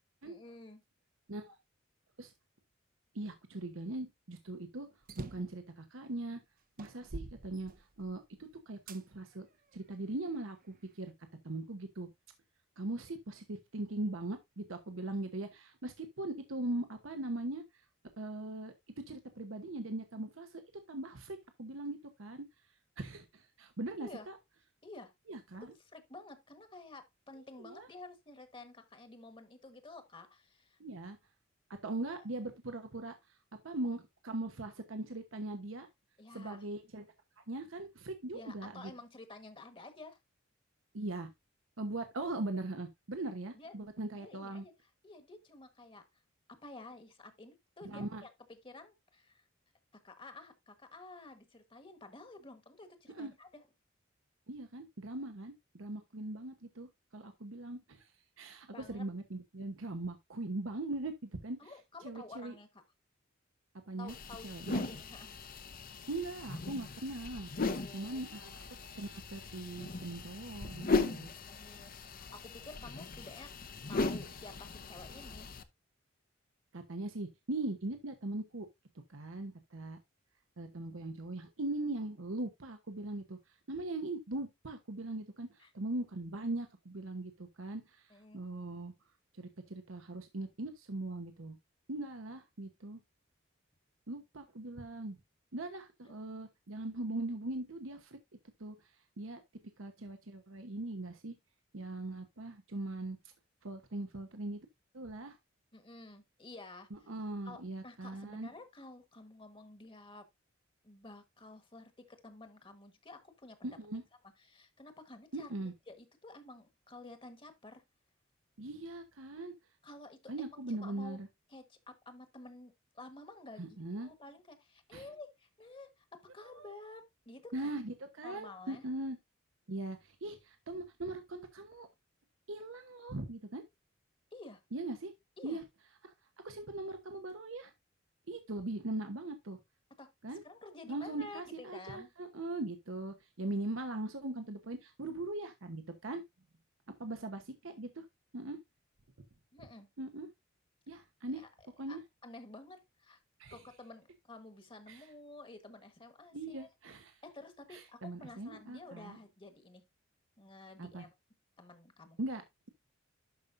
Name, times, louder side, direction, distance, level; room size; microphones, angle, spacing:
voice 1, 0.2-0.8 24.0-24.3 24.8-25.1 25.6-30.8 32.2-32.3 36.2-36.6 38.3-40.2 43.5-43.9 44.2-44.7 45.0-46.0 46.5-48.3 48.6-49.4 50.0-53.6 58.7-59.0 61.6-62.8 64.0-65.3 67.7-68.2 71.5-73.5 73.9-75.5 85.6-85.7 88.1-88.4 96.1-96.2 105.7-107.1 107.4-110.2 110.8-113.7 114.4-117.8 119.8-121.2 121.5-126.0 126.3-127.7 128.2-128.8 134.3-134.6 135.4-135.6 140.0-140.1 140.4-142.1 149.5-149.9 151.3-151.5 151.9-152.0 152.2-153.2 153.5-156.7 157.2-159.8 160.4-161.1 161.6-162.2, left 2 dB, 25° left, 1.4 m, -51 dB
voice 2, 3.1-4.9 5.2-6.4 6.8-9.5 9.7-11.1 11.4-12.1 12.8-17.6 18.2-18.7 19.1-20.6 20.9-22.5 23.0-24.4 25.3-25.7 27.6-27.9 30.8-31.2 31.8-33.1 33.6-35.9 36.3-37.1 37.5-38.9 40.9-41.3 41.8-44.6 47.8-48.2 53.1-53.3 54.5-58.1 58.4-61.7 62.0-62.5 63.9-64.1 64.4-64.8 66.1-67.5 67.9-68.6 68.9-71.3 76.7-78.7 79.1-80.0 80.6-83.4 83.7-88.1 88.3-88.9 89.4-91.6 91.9-93.0 94.1-95.2 95.5-98.2 98.6-98.7 99.2-99.4 99.8-101.3 101.7-103.2 103.6-104.6 104.9-105.4 106.9-108.5 113.6-114.0 115.3-115.7 118.6-119.5 120.3-121.3 123.6-124.1 124.9-125.0 126.4-126.7 127.5-129.2 129.7-131.9 132.5-133.6 134.7-135.1 135.4-135.6 136.0-136.1 136.4-137.7 138.3-139.6 140.2-140.4 140.9-146.2 147.0-148.0 148.3-148.6 150.0-150.3 150.9-151.4 151.8-152.0 153.4-153.6 154.9-155.0 156.3-157.1 157.7-159.2 160.8-161.1 162.2-162.4, right 2 dB, 85° right, 1.0 m, -40 dB
sound 1, 5.0-5.6 6.2-6.3 6.8-8.2 8.9-9.0 9.7-10.8, right 2 dB, 45° right, 0.7 m, -46 dB
sound 2, 64.1-75.6, left 3 dB, 45° left, 0.8 m, -38 dB
11.5 x 5.3 x 2.6 m
head